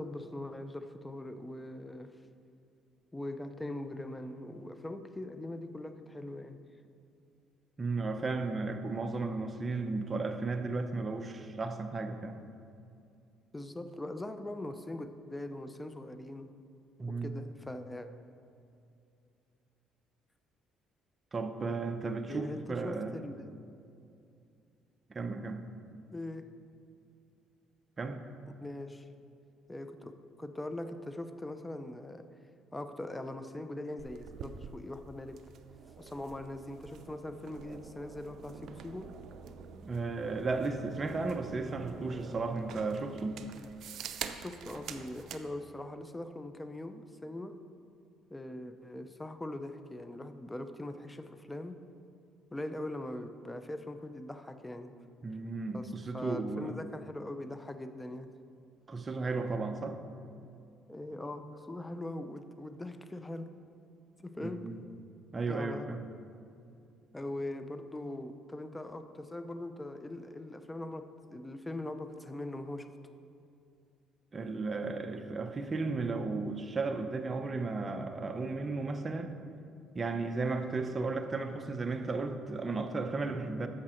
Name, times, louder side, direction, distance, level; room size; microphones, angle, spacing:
voice 1, 0.0-2.2 3.1-6.6 13.5-16.5 17.2-18.1 22.3-23.5 26.1-26.5 28.6-29.1 29.7-32.3 32.7-35.4 36.0-39.1 44.3-47.6 48.3-51.8 52.5-54.9 55.7-58.3 60.9-63.5 64.2-64.6 65.5-65.9 67.1-72.9, left 1 dB, 10° left, 0.6 m, -41 dB
voice 2, 7.8-12.4 17.0-17.4 21.3-23.2 25.1-25.6 28.0-28.2 39.7-43.4 55.2-56.8 58.9-60.0 64.4-64.8 65.3-66.0 74.3-79.3 79.9-83.7, right 3 dB, 25° right, 0.8 m, -34 dB
sound 1, 34.0-45.4, right 7 dB, 65° right, 0.6 m, -47 dB
14.0 x 6.0 x 4.4 m
cardioid pair, 105°, 0 cm